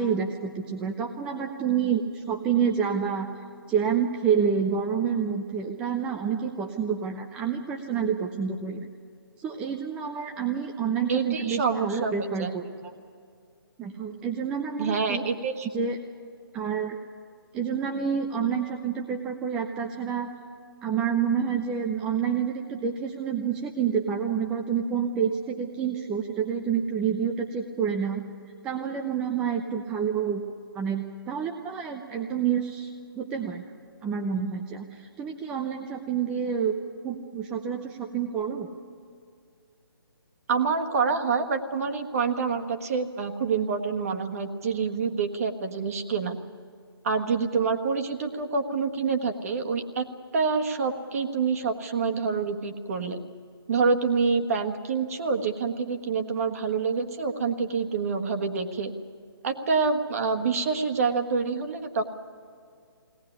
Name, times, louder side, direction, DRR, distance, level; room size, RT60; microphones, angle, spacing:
voice 1, 0.0-3.3 3.7-8.9 9.4-12.9 13.8-15.2 15.7-16.0 16.5-17.0 17.5-20.3 20.8-28.2 28.6-30.4 30.7-32.9 33.2-33.7 34.0-36.7 37.0-38.7, right 7 dB, 5° right, 3 dB, 0.5 m, -28 dB
voice 2, 11.1-12.5 14.8-15.7 40.5-46.4 47.0-53.2 53.7-58.9 59.4-62.0, right 5 dB, 35° right, 6 dB, 1.4 m, -27 dB
21.0 x 18.0 x 9.9 m, 2.2 s
hypercardioid pair, 160°, 13 cm